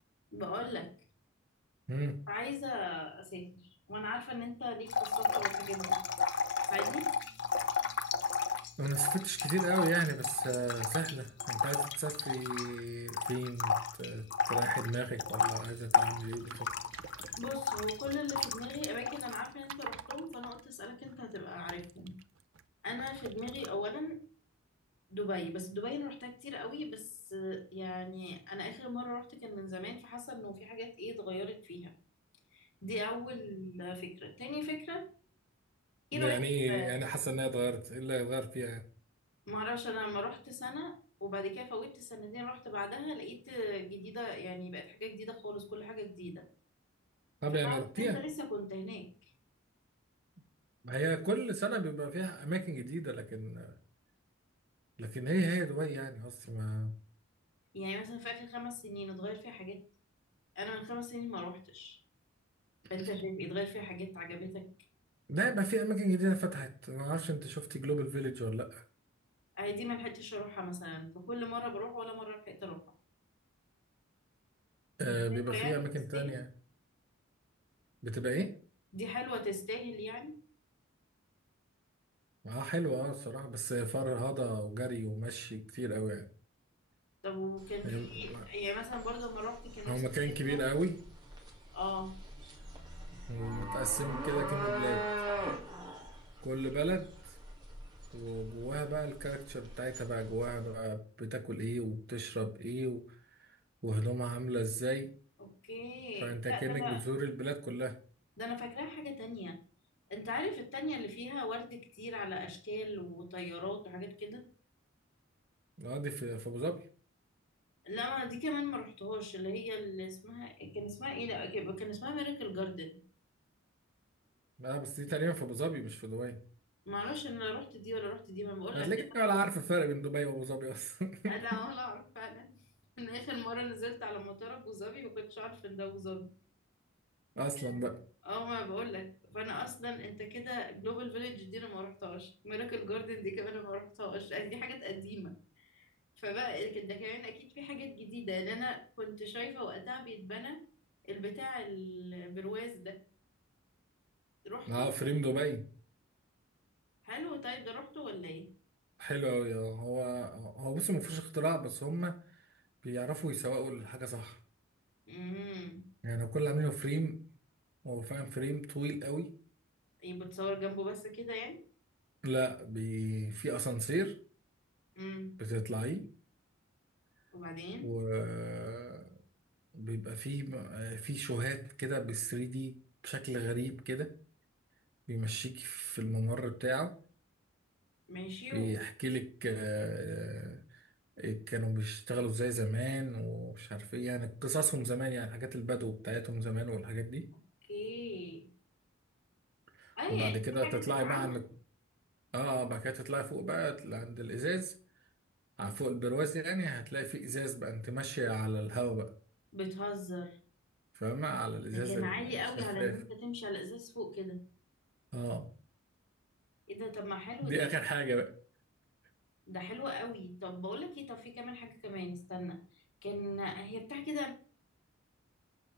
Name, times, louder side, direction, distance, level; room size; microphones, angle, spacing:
voice 1, 0.3-0.9 2.3-3.6 3.9-6.0 6.7-7.1 17.4-22.1 22.8-24.2 25.1-27.0 27.3-31.9 32.5-35.1 36.1-36.4 36.7-37.0 39.5-40.9 41.2-46.4 47.6-49.0 57.7-59.8 60.5-62.0 62.9-64.6 69.6-72.8 75.1-75.2 75.5-75.8 76.1-76.3 78.9-80.3 87.2-90.6 91.7-92.1 105.4-107.0 108.4-109.6 110.1-114.4 117.8-123.0 126.8-128.9 129.2-129.3 131.3-132.6 133.0-136.3 137.6-137.8 138.2-145.3 145.6-145.8 146.2-150.6 151.1-153.0 154.4-154.9 157.0-158.5 165.1-165.8 170.0-171.6 175.0-175.3 177.3-177.9 188.1-188.7 197.7-198.5 200.0-200.3 200.6-201.4 209.5-210.4 211.7-214.4 216.7-217.6 219.5-222.6 223.0-224.3, left 2 dB, 80° left, 3.2 m, -40 dB
sound 1, 4.9-12.8 13.1-18.8 19.1-19.4, left 6 dB, 60° left, 0.7 m, -33 dB
voice 2, 8.8-16.7 36.1-38.8 47.4-48.2 50.8-53.7 55.0-56.9 65.3-68.8 75.0-76.5 78.0-78.5 82.4-86.2 87.8-88.5 89.9-91.0 93.3-95.0 96.4-97.1 98.1-103.0 103.8-105.1 106.2-107.9 115.8-116.8 124.6-126.4 128.7-131.3 137.4-137.9 154.7-155.6 159.0-162.2 162.8-164.4 166.0-167.2 167.8-169.3 172.2-174.1 175.4-176.1 177.8-179.1 179.7-182.8 183.0-184.1 185.1-186.9 188.5-190.6 191.2-197.3 199.8-201.4 202.3-204.7 205.6-209.1 211.0-212.3 212.8-212.9 215.1-215.4 217.4-218.3, right 2 dB, 55° right, 1.4 m, -35 dB
sound 2, 16.2-22.6 23.0-23.7, right 8 dB, 85° right, 0.6 m, -46 dB
sound 3, 87.6-100.7, right 1 dB, 20° right, 2.3 m, -42 dB
12.0 x 7.3 x 3.3 m
head